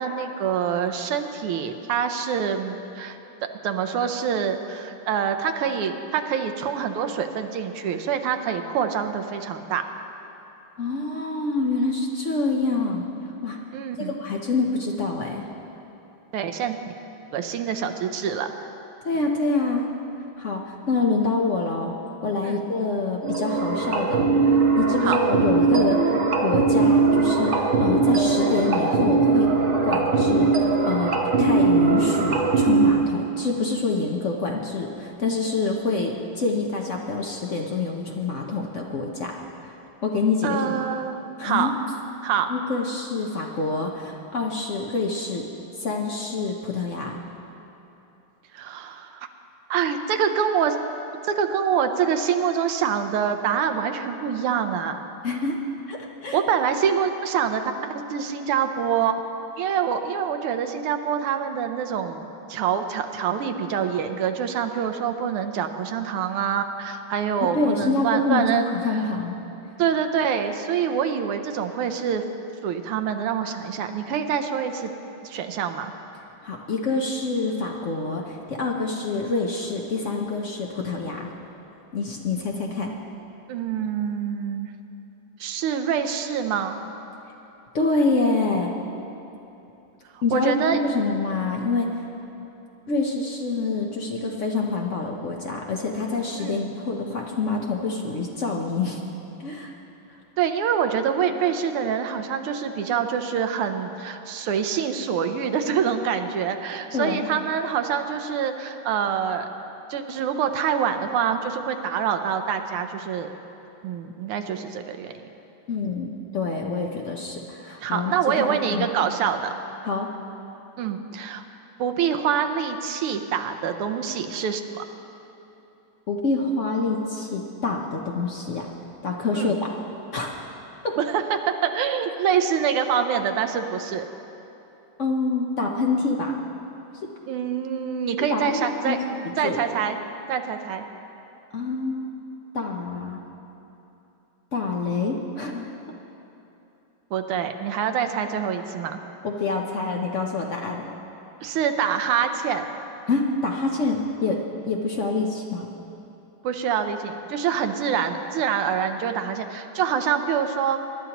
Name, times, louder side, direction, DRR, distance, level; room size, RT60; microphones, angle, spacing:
voice 1, 0.0-3.2 3.6-9.9 13.7-14.2 16.3-16.9 17.3-18.5 22.4-22.6 25.0-25.2 40.4-41.7 42.2-42.5 48.5-49.3 49.7-50.8 51.2-55.0 56.3-57.6 57.9-59.1 59.6-68.7 68.9-69.0 69.8-72.2 72.6-74.9 75.2-75.9 83.5-84.7 85.4-86.8 90.1-90.8 96.4-96.6 100.4-109.5 109.9-113.3 113.8-115.1 117.8-119.5 120.8-121.4 121.8-124.8 129.3-129.5 131.0-134.1 137.3-139.0 139.4-140.0 140.3-140.8 147.1-149.0 151.4-152.6 156.4-160.8, right 8 dB, 85° right, 7 dB, 1.6 m, -25 dB
voice 2, 10.8-13.0 13.4-13.6 14.0-15.4 19.0-19.8 20.4-21.9 22.2-24.3 24.8-29.5 29.8-31.1 31.4-39.3 39.6-39.8 40.0-40.8 41.4-41.7 42.5-45.4 45.8-47.2 55.2-55.6 55.9-56.4 67.4-69.4 76.4-81.3 81.9-82.9 87.7-88.7 90.2-90.6 90.8-91.9 92.9-99.0 99.4-99.7 106.9-107.3 115.7-118.1 118.4-118.9 119.8-120.1 126.1-128.7 129.0-129.6 130.1-130.3 130.8-130.9 135.0-136.4 137.0-137.1 138.2-139.0 139.4-139.6 141.5-142.1 142.5-143.2 144.5-145.7 149.2-150.9 153.1-155.7, left 3 dB, 65° left, 0 dB, 0.7 m, -26 dB
sound 1, 23.2-32.9, right 4 dB, 50° right, 0.9 m, -20 dB
22.5 x 11.0 x 2.9 m, 2.9 s
omnidirectional pair, 2.4 m